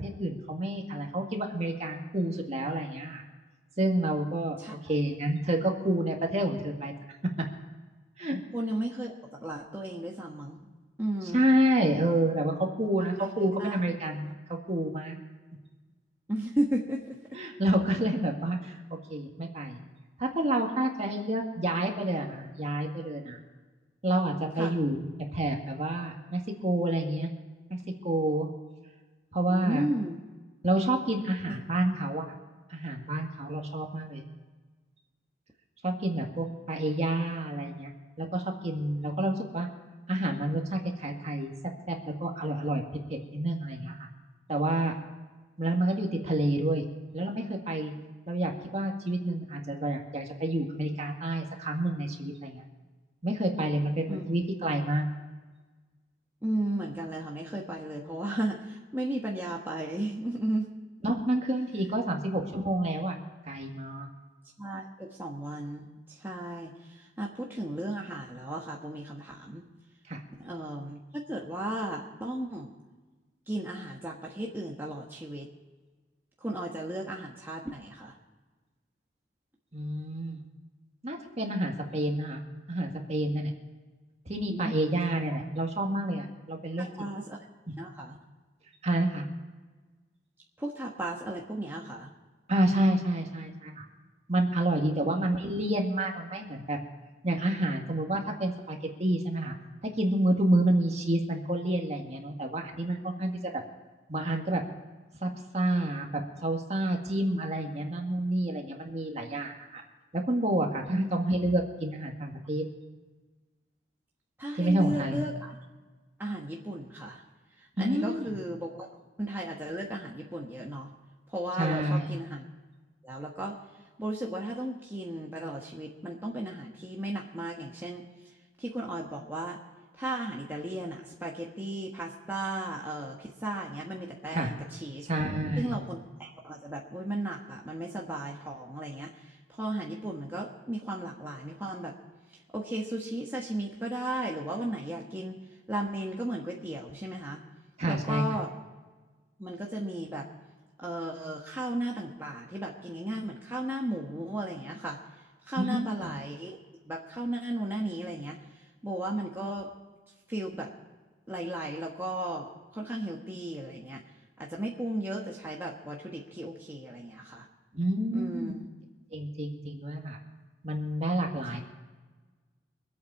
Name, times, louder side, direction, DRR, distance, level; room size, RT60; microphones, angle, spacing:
voice 1, 0.0-3.2 3.8-4.6 4.8-6.9 8.2-8.4 11.3-15.2 17.3-18.8 19.1-19.8 20.2-23.4 24.0-25.0 25.3-27.3 27.7-28.5 29.3-29.8 30.6-32.3 32.7-34.2 35.8-37.9 38.2-39.7 40.1-41.5 41.9-42.8 43.1-44.1 44.5-45.0 45.6-46.9 47.1-47.9 48.3-52.6 53.2-55.0 61.0-63.2 63.5-64.1 70.1-70.2 79.7-80.4 81.0-82.4 82.7-83.5 84.3-86.9 88.8-89.2 92.5-93.8 94.3-96.8 97.2-99.5 100.0-103.4 104.1-104.6 105.2-109.8 110.1-112.7 114.6-115.3 117.8-118.4 121.6-122.1 134.3-134.5 135.1-135.8 147.8-148.2 155.6-156.1 167.7-168.5 169.1-170.2 170.6-171.6, right 1 dB, 35° right, 2 dB, 1.9 m, -29 dB
voice 2, 4.6-5.0 8.5-10.6 11.0-11.4 13.2-13.8 16.3-17.4 24.6-24.8 29.5-30.2 46.0-46.1 54.1-54.2 56.4-60.7 62.1-62.2 64.6-69.6 70.4-72.7 73.5-75.5 76.4-78.1 84.5-84.8 86.8-87.4 87.8-88.2 90.6-92.1 95.0-95.3 110.9-111.1 114.4-115.6 116.2-117.2 117.6-118.9 119.2-120.9 121.3-122.4 123.0-123.6 124.0-129.6 129.9-135.1 135.6-141.9 142.3-145.4 145.7-147.4 147.8-148.5 149.4-150.3 150.8-155.0 155.4-156.6 156.9-159.7 160.3-160.7 161.3-164.0 164.4-167.5 168.1-168.7 171.4-171.6, right 1 dB, 10° right, -2 dB, 1.3 m, -35 dB
24.0 x 8.4 x 4.7 m, 1.3 s
head